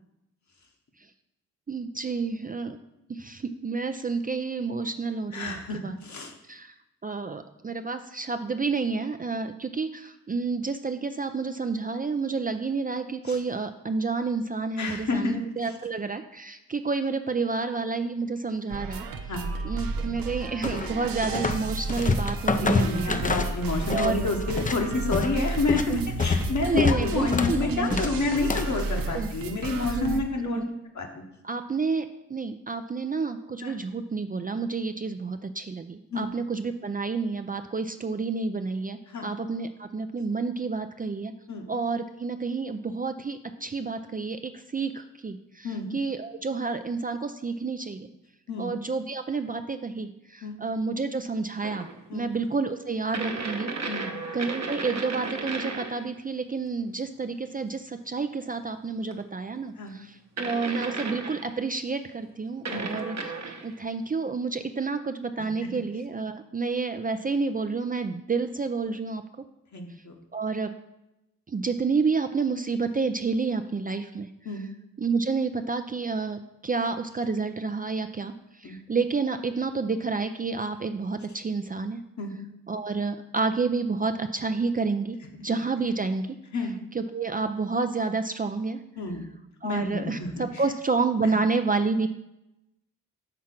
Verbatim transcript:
जी अ, मैं सुन के ही इमोशनल हो रही हूँ आपकी बात। अ, मेरे पास शब्द भी नहीं है अ, क्योंकि उम, जिस तरीके से आप मुझे समझा रहे हैं मुझे लग ही नहीं रहा है कि कोई अ, अनजान इंसान है मेरे सामने। मुझे ऐसा लग रहा है कि कोई मेरे परिवार वाला ही मुझे समझा रहा है। हाँ। उम, कहीं न कहीं बहुत ज़्यादा इमोशनल बात हो रही है नहीं, आपसे अगर आप इमोशनल हो और रही तो उसके लिए थोड़ी-सी सॉरी है। मैं मैं नहीं, मैं नहीं कोई कोशिश मैं क्या करूँ मैं नहीं कंट्रोल कर पाती। मेरे इमोशंस मैं कंट्रोल नहीं कर पाती। आपने नहीं, आपने ना कुछ भी हाँ। झूठ नहीं बोला, मुझे ये चीज़ बहुत अच्छी लगी। हुँ। आपने कुछ भी बनाई नहीं है बात, कोई स्टोरी नहीं बनाई है। हाँ। आप अपने आपने अपने मन की बात कही है हुँ। और कहीं न कहीं बहुत ही अच्छी बात कही है, एक सीख की, हुँ। कि जो हर इंसान को सीखनी चाहिए। हुँ। और जो भी आपने बातें कही हुँ। अ, मुझे जो समझाया, मैं हुँ। बिल्कुल उसे याद रखूँगी। कहीं न कहीं एक दो बातें तो मुझे पता भी थी, लेकिन जिस तरीके से, जिस सच्चाई के साथ आपने मुझे बताया ना हाँ। अ, मैं उसे बिल्कुल एप्रिशिएट करती हूँ और थैंक यू मुझे इतना कुछ बताने के लिए। अ, मैं ये वैसे ही नहीं बोल रही हूँ, मैं दिल से बोल रही हूँ आपको। Thank you. और जितनी भी आपने मुसीबतें झेली हैं अपनी लाइफ में, हुँ। मुझे नहीं पता कि अ, क्या उसका रिज़ल्ट रहा या क्या, हुँ। लेकिन इतना तो दिख रहा है कि आप एक बहुत अच्छी इंसान हैं हुँ, हुँ। और आगे भी बहुत अच्छा ही करेंगी, जहाँ भी जाएँगी, हुँ। क्योंकि आप बहुत ज़्यादा स्ट्रॉन्ग हैं हुँ। मैं और हूँ। सबको स्ट्रॉन्ग बनाने वाली भी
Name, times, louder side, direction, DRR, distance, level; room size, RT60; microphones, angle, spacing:
voice 1, 1.7-2.8 3.1-6.0 6.5-6.7 7.0-19.1 19.6-23.2 23.9-24.2 25.9-26.0 26.6-27.9 28.7-28.8 29.1-29.3 29.9-30.2 30.4-30.5 31.4-41.3 41.7-48.1 48.6-53.7 54.3-63.2 63.4-69.2 70.3-70.7 71.5-74.3 75.0-82.0 82.7-86.3 86.9-88.8 89.6-92.1, right 4 dB, 25° right, 7 dB, 0.4 m, -29 dB
voice 2, 5.3-6.3 13.3-13.4 14.8-15.4 19.3-19.4 22.6-30.7 30.9-31.1 33.6-33.7 36.1-36.3 39.1-39.3 41.5-41.6 45.6-45.9 48.5-48.7 50.4-50.6 52.1-52.3 53.9-54.1 59.8-59.9 62.7-62.9 65.6-65.7 69.7-70.1 74.4-74.7 78.6-78.8 82.2-82.4 86.5-86.8 89.0-89.3 89.6-90.4 91.3-91.4, left 3 dB, 55° left, 3 dB, 1.3 m, -29 dB
sound 1, 18.7-30.2, right 3 dB, 75° right, 0.7 m, -32 dB
sound 2, 20.6-21.6 21.9-24.1 24.4-28.8, left 4 dB, 25° left, 0.5 m, -27 dB
sound 3, 51.6-52.0 53.1-56.1 59.1-59.2 60.4-61.5 62.7-63.7, right 3 dB, 50° right, 1.0 m, -34 dB
5.7 x 3.6 x 6.0 m, 0.91 s
supercardioid pair, 45°, 35 cm